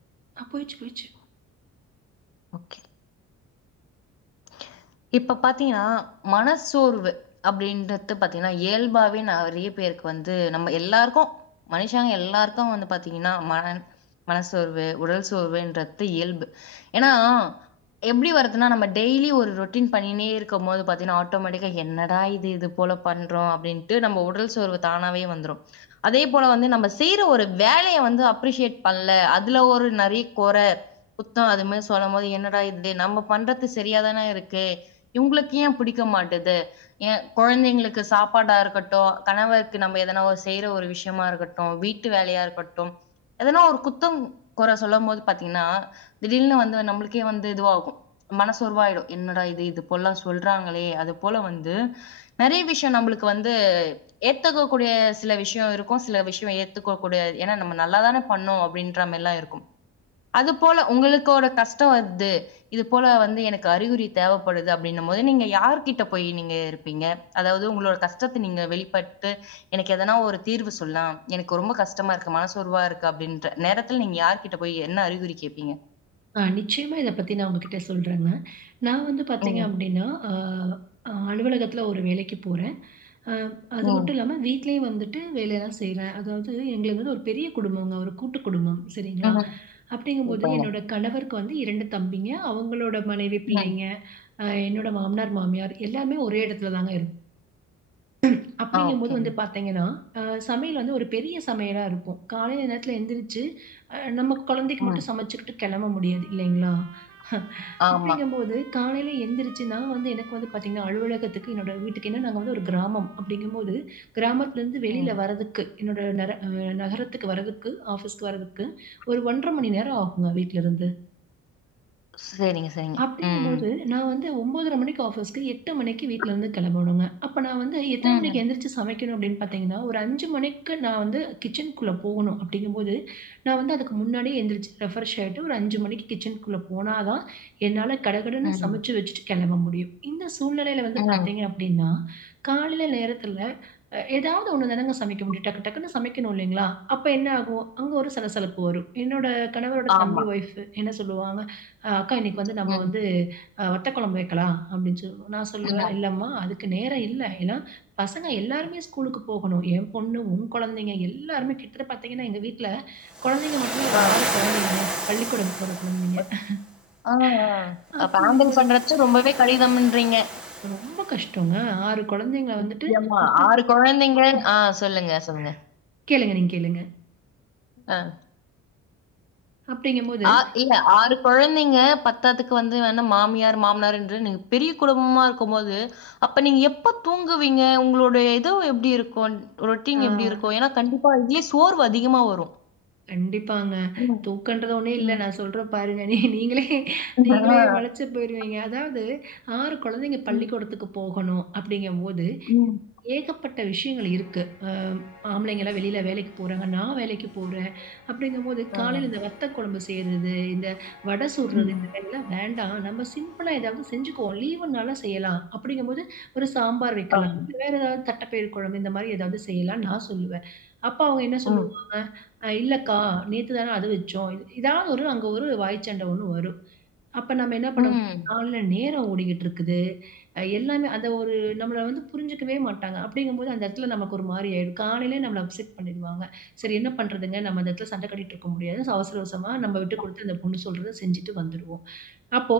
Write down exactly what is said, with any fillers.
ஆ போயிடுச்சு, போயிடுச்சு. ஓகே. இப்ப பார்த்தீங்கன்னா, மனச்சோர்வு அப்படின்றது பார்த்தீங்கன்னா, இயல்பாவே நெறைய பேருக்கு வந்து நம்ம எல்லாருக்கும் மனுஷங்க எல்லாருக்கும் வந்து பார்த்தீங்கன்னா, மன மனசோர்வு, உடல் சோர்வுன்றது இயல்பு. ஏன்னா, எப்படி வருதுன்னா, நம்ம டெய்லி ஒரு ரொட்டீன் பண்ணினே இருக்கும்போது பார்த்தீங்கன்னா, ஆட்டோமேட்டிக்கா "என்னடா இது, இது போல பண்றோம்" அப்படின்ட்டு நம்ம உடல் சோர்வு தானாவே வந்துரும். அதேபோல வந்து நம்ம செய்ற ஒரு வேலைய வந்து அப்ரிஷியேட் பண்ணல, அதுல ஒரு நெறைய கொற, குத்தம் அது மாரி சொல்லும்போது, "என்னடா இது நம்ம பண்றது சரியா தானே இருக்கு. இவங்களுக்கு ஏன் பிடிக்க மாட்டுது?" ஏன் குழந்தைங்களுக்கு சாப்பாடா இருக்கட்டும், கணவருக்கு நம்ம எதனா ஒரு செய்ற ஒரு விஷயமா இருக்கட்டும், வீட்டு வேலையா இருக்கட்டும், எதனா ஒரு குத்தம், குறை சொல்லும்போது பார்த்தீங்கன்னா, திடீர்னு வந்து நம்மளுக்கே வந்து இதுவாகும். மனசோர்வாயிடும். "என்னடா இது, இது போலலாம் சொல்றாங்களே!" அதுபோல வந்து நெறைய விஷயம் நம்மளுக்கு வந்து ஏத்துக்கக்கூடிய சில விஷயம் இருக்கும். சில விஷயம் ஏத்துக்கக்கூடிய ஏன்னா நம்ம நல்லா தானே பண்ணோம் அப்படின்ற மாரிலாம் இருக்கும். அதுபோல உங்களுக்கோட கஷ்டம் வருது. இது போல வந்து எனக்கு அறிகுறி தேவைப்படுது அப்படின்னும்போது, நீங்க யார்கிட்ட போய் நீங்க இருப்பீங்க? அதாவது உங்களோட கஷ்டத்த நீங்க வெளிப்பட்டு, எனக்கு எதனா ஒரு தீர்வு சொல்லலாம். எனக்கு ரொம்ப கஷ்டமா இருக்கு, மனசோர்வா இருக்கு அப்படின்ற நேரத்துல நீங்க யார்கிட்ட போய் என்ன அறிகுறி கேட்பீங்க? ஆ நிச்சயமா இத பத்தி நான் உங்ககிட்ட சொல்றேங்க. நான் வந்து பார்த்தீங்க ம், அப்டின்னா, அ அ அலுவலகத்தில ஒரு வேலைக்கு போறேன். அ அது ம். மட்டும் இல்லாம வீட்லயும் வந்துட்டு வேலையெல்லாம் செய்றேன். அதாவது எங்களுது வந்து ஒரு பெரிய குடும்பங்க. ஒரு கூட்டு குடும்பம். சரிங்களா? ம்ஹ்ம். அப்படிங்கும்போது சூப்பர்ங்க. என்னோட கணவருக்கு வந்து இரண்டு தம்பிங்க. அவங்களோட மனைவி, ம். பிள்ளைங்க, அ என்னோட மாமனார், மாமியார் எல்லாமே ஒரே இடத்துல தாங்க இருக்கோம். ஆ அப்படிங்கும்போது ஓகேங்க. வந்து பார்த்தீங்கன்னா, அ சமையல் வந்து ஒரு பெரிய சமையலா இருக்கும். காலையில நேரத்தில எந்திரிச்சு, அ நம்ம குழந்தைக்கு ம். மட்டும் சமைச்சுக்கிட்டு கிளம்ப முடியாது இல்லைங்களா? ஆமா. அப்படிங்கும்போது காலையில எந்திரிச்சு நான் வந்து எனக்கு வந்து பார்த்தீங்கன்னா, அலுவலகத்துக்கு என்னோட வீட்டுக்கு ஏன்னா நாங்க வந்து ஒரு கிராமம். அப்படிங்கும்போது கிராமத்துலருந்து வெளியில ம். வரதுக்கு என்னோட நர அ நகரத்துக்கு வரதுக்கு, ஆஃபீஸ்க்கு வரதுக்கு ஒரு ஒன்றரை மணி நேரம் ஆகுங்க வீட்லருந்து. சரிங்க, சரிங்க. ம். அப்படிங்கும்போது, நான் வந்து ஒன்பதரை மணிக்கு ஆஃபீஸ்க்கு எட்டு மணிக்கு வீட்லருந்து கிளம்பணுங்க. அப்ப நான் வந்து எத்தன மணிக்கு ம். எந்திரிச்சு சமைக்கணும் அப்படின்னு பார்த்தீங்கன்னா, ஒரு அஞ்சு மணிக்கு நான் வந்து கிச்சனுக்குள்ள போகணும். அப்படிங்கும்போது, நான் வந்து அதுக்கு முன்னாடியே எந்திரிச்சு ரெஃப்ரெஷ் ஆயிட்டு ஒரு அஞ்சு மணிக்கு கிச்சனுக்குள்ள போனா தான், என்னால கடகடன்னு ம். சமைச்சு வச்சுட்டு கிளம்ப முடியும். இந்த சூழ்நிலையில வந்து ம். பார்த்தீங்க அப்படின்னா, காலையில நேரத்தில அ ஏதாவது ஒண்ணு தானங்க சமைக்க முடியும். டக்கு டக்குன்னு சமைக்கணும் இல்லைங்களா? அப்ப என்ன ஆகும்? அங்க ஒரு சலசலப்பு வரும். என்னோட கணவரோட தம்பி ஆமா. ஒய்ஃப் என்ன சொல்லுவாங்க, "அ அக்கா இன்னைக்கு வந்து நம்ம ம். வந்து அ வத்த குழம்பு வைக்கலாம்" அப்படின்னு சொல்லுவோம். நான் சொல்லுவேன், ம். "இல்லம்மா அதுக்கு நேரம் இல்ல. ஏன்னா பசங்க எல்லாருமே ஸ்கூலுக்கு போகணும். என் பொண்ணு, உன் குழந்தைங்க எல்லாருமே கிட்டத்தட்ட பார்த்தீங்கன்னா, எங்க வீட்ல குழந்தைங்க மட்டுமே ஒரு ஆ. ஆறு குழந்தைங்கங்க. பள்ளிக்கூடம் போற குழந்தைங்க. ஆ, ஆ. அப்ப ஹேண்டில் அப்படிங்கும்போது பண்றது ரொம்பவே கடினம்ன்றீங்க. ரொம்ப கஷ்டங்க. ஆறு குழந்தைங்கள வந்துட்டு நிச்சயமா. மொத்த ஆறு குழந்தைங்க ஆ சொல்லுங்க, சொல்லுங்க. கேளுங்க, நீங்க கேளுங்க. ஆ. அப்படிங்கும்போது ஆ இல்ல ஆறு குழந்தைங்க பத்தாததுக்கு வந்து வேணா மாமியார், மாமனார்ன்ற நீங்க பெரிய குடும்பமா இருக்கும்போது, அப்ப நீங்க எப்ப தூங்குவீங்க? உங்களுடைய இது எப்படி இருக்கும்? ரொட்டீன் ஆ எப்படி இருக்கும்? ஏன்னா கண்டிப்பா இதுலயே சோர்வு அதிகமா வரும். கண்டிப்பாங்க. ம். தூக்கன்றது ஒண்ணே இல்ல. ம். நான் சொல்றேன் பாருங்க. நீ நீங்களே நீங்களே ஆ. மலைச்சு போயிருவீங்க. அதாவது ஆறு குழந்தைங்க ம். பள்ளிக்கூடத்துக்கு போகணும் அப்படிங்கும்போது, ம். ஏகப்பட்ட விஷயங்கள் இருக்கு. அ ஆம்பளைங்கலாம் வெளியில வேலைக்கு போறாங்க. நான் வேலைக்கு போறேன். அப்படிங்கும்போது ஆ. காலையில இந்த வத்த குழம்பு செய்றது, இந்த வடை சுடுறது இந்த ம். வேலைலாம் வேண்டாம். நம்ம சிம்பிளா ஏதாவது செஞ்சுக்குவோம். லீவுனால செய்யலாம். அப்படிங்கும்போது ஒரு சாம்பார் ஆ. வைக்கலாம். இல்ல வேற ஏதாவது தட்டப்பயிர் குழம்பு இந்த மாரி ஏதாவது செய்யலாம்னு நான் சொல்லுவேன். அப்ப அவங்க என்ன ம். சொல்லுவாங்க, "அ இல்லக்கா நேத்து தானே அது வச்சோம்." இது ஏதாவது ஒரு அங்க ஒரு வாய் சண்டை ஒண்ணு வரும். அப்ப நம்ம என்ன பண்ண முடியும்? ம். நாள்ல நேரம் ஓடிக்கிட்டு இருக்குது. அ எல்லாமே அந்த ஒரு நம்மள வந்து புரிஞ்சுக்கவே மாட்டாங்க. அப்படிங்கும்போது அந்த இடத்துல நமக்கு ஒரு மாரி ஆயிடும். காலையிலயே நம்மள அப்செட் பண்ணிருவாங்க. சரி என்ன பண்றதுங்க? நம்ம அந்த இடத்துல சண்டை கட்டிட்டு இருக்க முடியாது. அவசர அவசரமா நம்ம விட்டு குடுத்து அந்த பொண்ணு சொல்றத செஞ்சுட்டு வந்துருவோம். அப்போ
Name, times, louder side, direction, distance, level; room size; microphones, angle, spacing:
voice 1, 0.4-1.1 76.3-80.8 81.0-89.6 89.9-97.1 98.2-121.0 123.0-166.6 167.2-168.7 170.6-172.9 173.2-173.5 174.3-174.4 175.4-175.6 176.1-176.9 179.7-180.4 189.9-190.4 193.1-202.5 203.0-226.5 227.1-228.0 228.3-242.5, right 5 dB, 30° right, 0.6 m, -27 dB
voice 2, 5.1-7.1 7.4-11.3 11.7-13.8 14.3-17.5 18.0-30.8 31.4-34.8 35.1-36.6 37.0-42.9 43.4-44.3 44.6-47.8 48.3-54.0 54.2-59.6 60.3-62.4 62.7-75.8 79.4-79.7 83.8-84.1 89.2-89.5 90.3-90.7 93.5-93.7 98.7-98.9 99.2-99.3 104.8-105.0 107.8-108.2 114.9-115.2 122.2-123.6 128.0-128.4 138.4-138.8 141.0-141.3 149.9-150.2 152.7-152.9 155.6-155.9 163.9-164.2 166.2-166.3 167.0-170.3 172.6-175.5 177.9-178.1 180.2-192.5 194.0-194.2 195.0-195.2 197.2-197.8 200.3-200.5 202.5-202.8 208.7-209.1 211.5-211.9 217.1-217.5 221.5-221.7 227.8-228.3, left 10 dB, 50° left, 0.4 m, -21 dB
sound 1, 106.0-113.8, right 6 dB, 65° right, 1.0 m, -48 dB
Waves surf, 163.2-166.4 168.2-171.2, right 1 dB, 5° right, 0.9 m, -30 dB
sound 2, 204.0-214.3, left 4 dB, 80° left, 1.5 m, -48 dB
9.2 x 3.6 x 7.0 m
cardioid pair, 90°, 30 cm